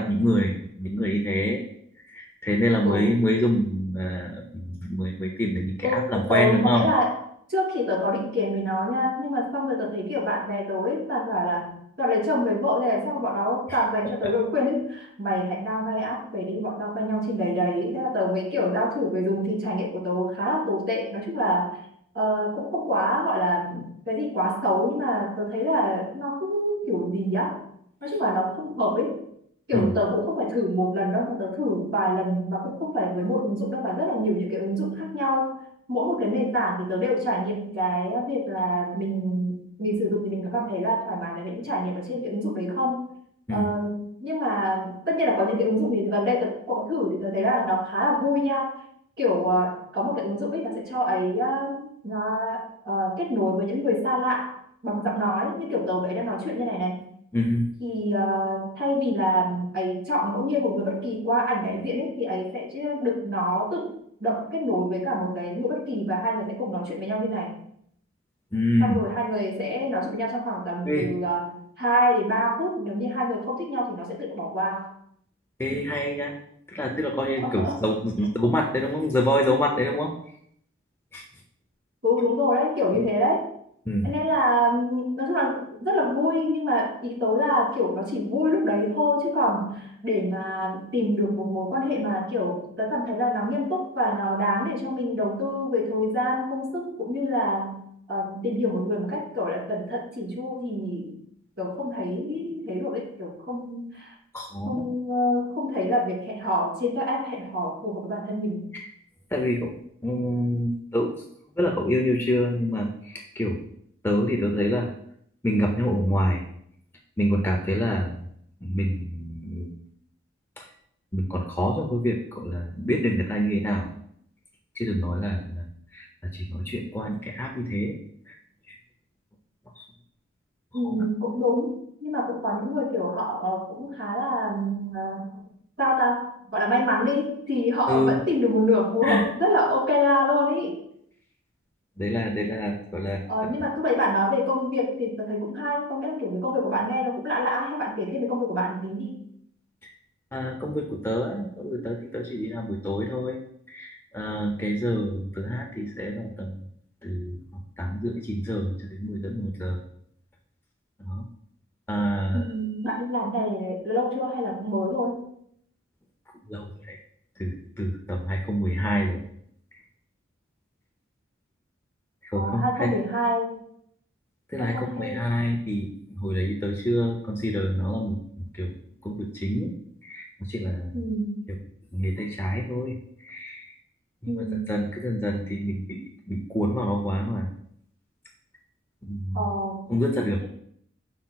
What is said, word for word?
những người những người như thế. Thế nên là mới mới dùng uh, mới mới tìm được những cái app làm quen, đúng không? Trước thì tớ có định kiến với nó nha, nhưng mà xong rồi tớ thấy kiểu bạn bè tớ ấy toàn bảo là toàn lấy chồng lấy vợ này, xong bọn nó toàn dành cho tớ lời khuyên ấy, mày hãy download app về đi, bọn tao quen nhau trên đấy đấy. Thế là tớ mới kiểu giao thử về dùng thì trải nghiệm của tớ khá là tồi tệ. Nói chung là uh, cũng không quá gọi là cái gì quá xấu, nhưng mà tớ thấy là nó cứ kiểu gì á, nói chung là nó không hợp ấy. Kiểu ừ. tớ cũng không phải thử một lần đâu, mà tớ thử vài lần và cũng không phải với một ứng dụng đâu, mà rất là nhiều những cái ứng dụng khác nhau. Mỗi một cái nền tảng thì tớ đều trải nghiệm cái việc là mình mình sử dụng thì mình có cảm thấy là thoải mái để mình trải nghiệm ở trên cái ứng dụng đấy không. ừ. uh, nhưng mà tất nhiên là có những cái ứng dụng thì gần đây tớ có thử thì tớ thấy là nó khá là vui nha. Kiểu uh, có một cái ứng dụng ấy nó sẽ cho ấy uh, uh, kết nối với những người xa lạ bằng giọng nói, như kiểu tớ ấy đang nói chuyện như này này. ừ. Thì uh, thay vì là ấy chọn ngẫu nhiên một người bất kỳ qua ảnh đại diện ấy, thì ấy sẽ được nó tự động kết nối với cả một cái người bất kỳ và hai người sẽ cùng nói chuyện với nhau như này. ừ. Xong rồi hai người sẽ nói chuyện với nhau trong khoảng tầm từ uh, hai đến ba phút. Nếu như hai người không thích nhau thì nó sẽ tự bỏ qua. Ê, hay nha. Tức là tức là coi như kiểu giấu giấu mặt đấy đúng không? The Voice giấu mặt đấy đúng không? Ừ, đúng rồi đấy, kiểu như thế đấy. ừ. Nên là nói chung là rất là vui, nhưng mà ý tớ là kiểu nó chỉ vui lúc đấy thôi, chứ còn để mà tìm được một mối quan hệ mà kiểu tớ cảm thấy là nó nghiêm túc và nó đáng để cho mình đầu tư về thời gian, công sức cũng như là uh, tìm hiểu một người một cách kiểu là cẩn thận chỉn chu thì tớ không thấy thế được ấy, kiểu không không uh, không thấy là việc hẹn hò trên các app hẹn hò phù hợp với bản thân mình. Tại vì um, tớ rất là cậu yêu nhiều chưa, nhưng mà kiểu tớ thì tớ thấy là mình gặp nhau ở ngoài mình còn cảm thấy là mình mình còn khó trong cái việc gọi là biết được người ta như thế nào, chứ đừng nói là, là, là chỉ nói chuyện qua những cái app như thế. Ừ, cũng đúng, nhưng mà cũng có những người kiểu họ cũng khá là uh, sao ta gọi là may mắn đi, thì họ ừ. vẫn tìm được một nửa phù hợp rất là ok la luôn ý. Đấy là đấy là gọi là ờ, nhưng mà cứ vậy bạn nói về công việc thì tôi thấy cũng hay, có nghĩa là kiểu cái công việc của bạn nghe nó cũng lạ lạ, hay bạn kể thêm về công việc của bạn tí đi. À, công việc của tớ công việc tớ thì tớ chỉ đi làm buổi tối thôi. À, cái giờ tớ hát thì sẽ vào tầm từ khoảng tám rưỡi chín giờ cho đến mười rưỡi một giờ đó. À, ừ, bạn đi làm này lâu chưa hay là mới thôi? Cũng lâu rồi, từ từ tầm hai không một hai rồi. Không, hai không một hai. Tức là hai không một hai thì hồi đấy tớ chưa consider nó là một kiểu công việc chính, nó chỉ là ừ. kiểu nghề tay trái thôi. Nhưng mà dần dần cứ dần dần thì mình bị bị cuốn vào nó quá mà ừ. ờ. không dứt ra được.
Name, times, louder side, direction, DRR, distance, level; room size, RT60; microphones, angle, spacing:
voice 1, 0.0-1.6 2.1-6.9 29.7-29.9 43.5-43.7 57.3-57.7 68.5-69.0 70.8-71.1 75.6-76.4 76.7-80.1 81.1-81.2 83.0-83.1 83.9-84.1 104.3-104.9 108.7-108.8 109.3-109.8 110.0-111.1 111.6-113.6 114.0-114.9 115.4-116.4 117.2-118.1 118.6-119.7 120.6-120.7 121.1-123.9 124.8-125.6 125.9-126.1 126.3-127.9 128.3-128.4 129.8-129.9 130.8-131.0 137.9-138.2 139.0-139.2 142.0-143.5 149.8-149.9 150.3-153.4 153.7-156.5 157.0-157.4 157.8-159.8 161.1-161.2 161.9-162.5 166.5-167.0 167.4-169.2 172.3-172.9 174.5-175.9 176.2-178.7 179.0-179.7 180.0-180.9 181.9-183.0 183.2-183.7 184.2-186.0 186.3-187.5 189.0-189.4 189.9-190.4, equal, 10° left, 1 dB, 0.5 m, -26 dB
voice 2, 2.8-3.2 5.8-7.2 7.5-21.8 22.1-27.6 28.0-29.2 29.7-43.1 43.5-48.7 49.2-54.6 54.8-57.1 57.8-67.5 68.8-74.9 75.7-75.8 77.4-77.8 82.0-83.5 84.0-101.2 101.6-104.1 104.6-108.7 130.7-135.4 135.8-140.8 143.3-149.2 162.3-165.2 172.3-173.6 174.6-175.3 180.9-181.4 184.3-184.7 189.3-189.9, left 1 dB, 55° right, -4 dB, 2.6 m, -26 dB
7.3 x 5.6 x 2.3 m, 0.67 s
head